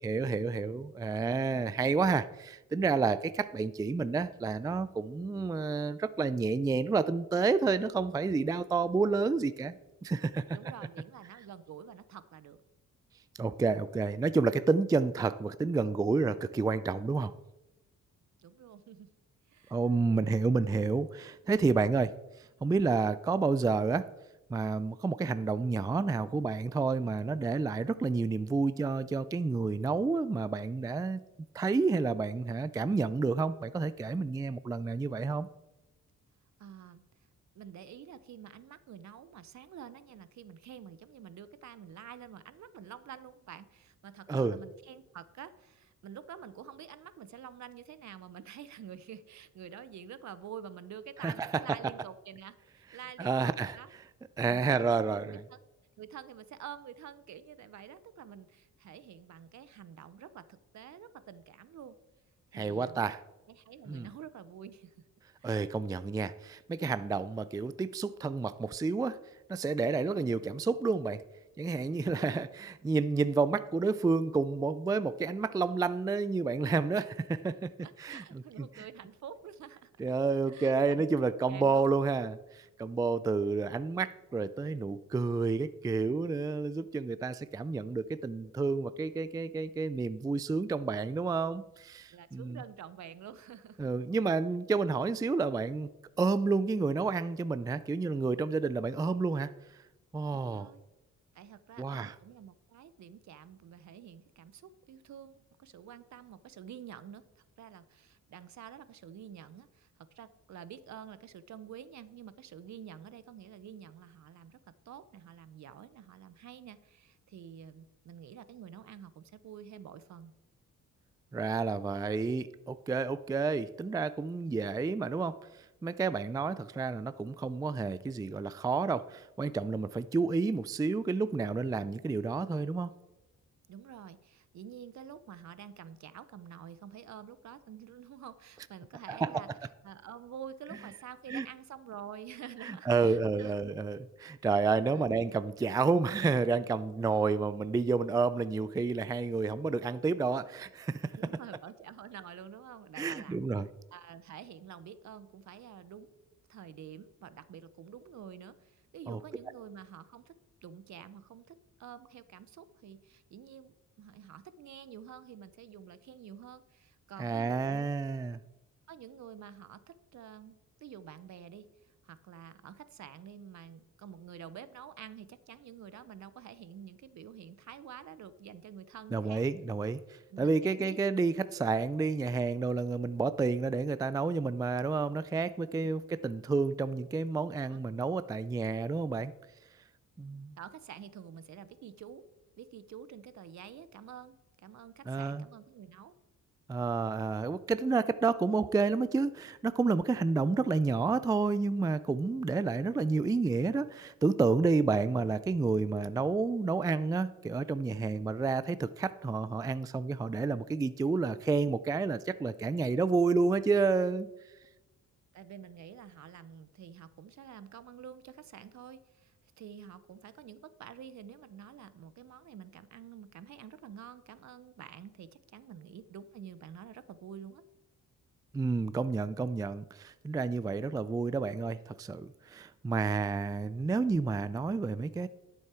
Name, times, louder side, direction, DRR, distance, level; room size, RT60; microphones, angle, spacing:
voice 1, 0.0-10.6 13.4-17.3 19.7-24.1 24.5-31.2 31.5-35.5 44.3-44.6 51.2-51.6 53.2-53.8 54.4-55.3 62.5-63.2 63.9-64.1 65.4-69.2 69.5-71.2 71.6-77.7 78.0-78.9 80.0-92.6 93.8-95.9 96.2-99.5 100.1-100.7 101.8-102.1 121.3-132.9 139.1-139.3 141.3-141.5 142.6-151.2 153.0-153.7 159.1-159.2 167.2-168.4 179.1-189.3 190.2-190.5 195.1-195.4 196.7-214.3 228.5-235.3, right 4 dB, 10° right, 15 dB, 0.3 m, -30 dB
voice 2, 10.5-12.6 18.4-19.1 19.5-19.8 36.6-37.0 37.5-53.9 54.4-55.6 56.0-62.0 62.5-63.0 63.5-64.9 65.4-65.7 77.8-80.1 80.5-81.0 81.5-81.9 92.1-93.9 100.3-100.8 101.3-114.6 114.9-120.3 124.4-124.5 133.7-143.5 144.9-145.0 151.1-153.4 153.9-160.3 160.6-167.9 168.9-171.7 172.0-179.4 180.3-181.0 187.6-187.8 190.6-192.2 192.6-196.1 215.3-227.6, right 9 dB, 60° right, 15 dB, 0.7 m, -48 dB
12.0 x 7.1 x 4.4 m, 1.0 s
cardioid pair, 95°, 32 cm